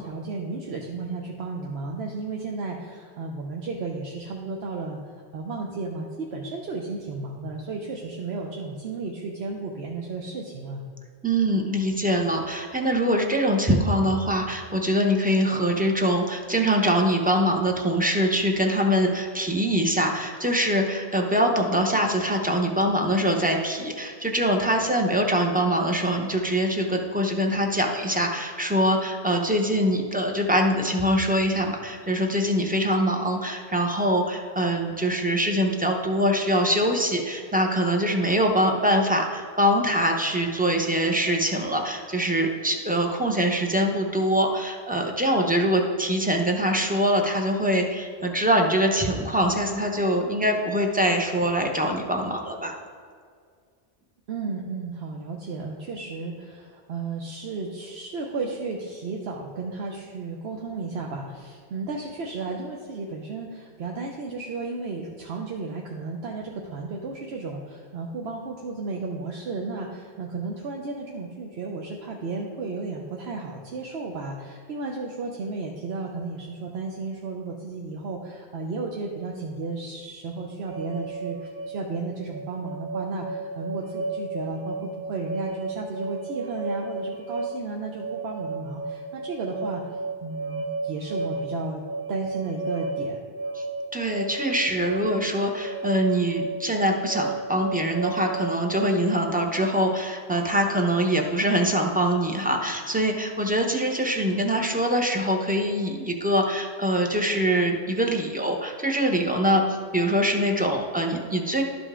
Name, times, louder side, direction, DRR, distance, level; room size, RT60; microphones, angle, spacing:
voice 1, 0.0-5.0 5.3-10.8 54.3-89.8 90.2-91.8 92.1-93.3, right 3 dB, 75° right, 0 dB, 1.0 m, -33 dB
voice 2, 11.2-52.7 93.5-93.6 93.9-111.6, equal, 10° right, 2 dB, 0.7 m, -23 dB
sound 1, 80.6-99.4, right 3 dB, 50° right, 1.2 m, -33 dB
12.0 x 5.2 x 3.7 m, 2.1 s
omnidirectional pair, 1.1 m